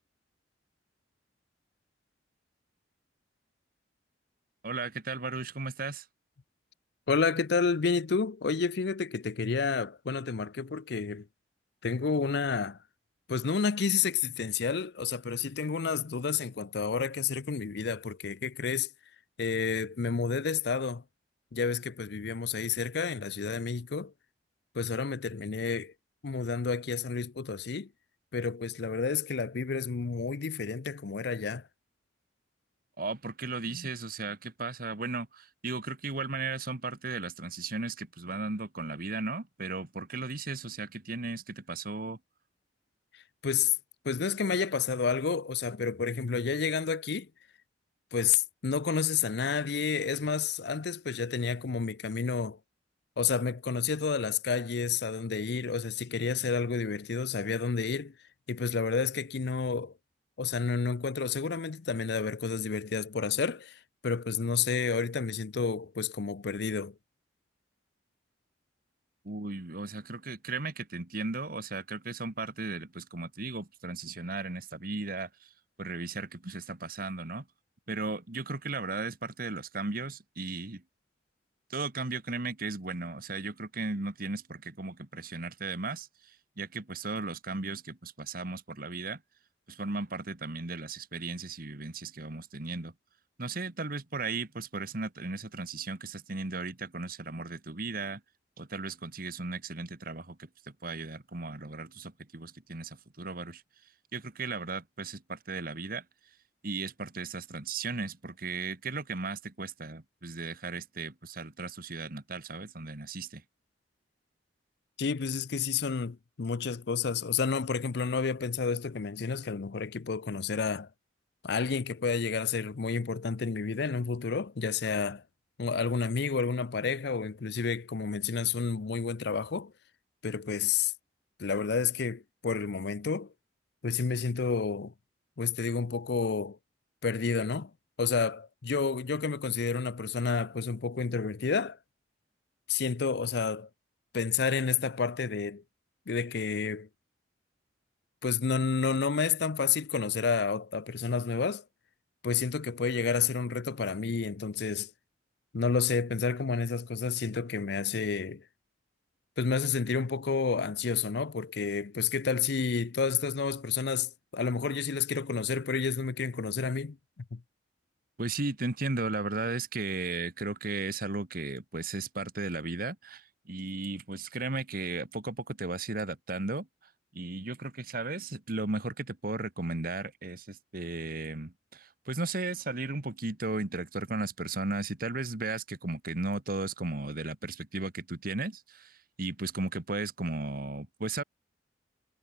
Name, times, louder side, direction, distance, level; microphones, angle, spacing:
voice 1, 4.6-6.0 33.0-42.2 69.2-75.5 75.8-77.5 77.9-80.8 81.7-86.1 86.6-89.2 89.7-92.9 93.4-98.2 98.6-103.6 104.1-106.0 106.6-113.4 168.2-176.7 177.1-191.2, right 3 dB, 50° right, 1.7 m, -36 dB
voice 2, 7.1-11.3 11.8-12.8 13.3-18.9 19.4-21.0 21.5-24.1 24.7-25.9 26.2-27.9 28.3-31.6 43.4-43.8 44.0-47.3 48.1-52.6 53.2-58.1 58.5-59.9 60.4-66.9 115.0-120.9 121.4-125.2 125.6-129.7 130.2-130.9 131.4-133.3 133.8-134.9 135.4-136.6 137.0-137.7 138.0-141.8 142.7-143.7 144.1-145.6 146.1-146.9 148.2-151.6 152.2-154.9 155.5-158.4 159.4-167.0 167.3-167.4, left 5 dB, 65° left, 0.5 m, -30 dB
head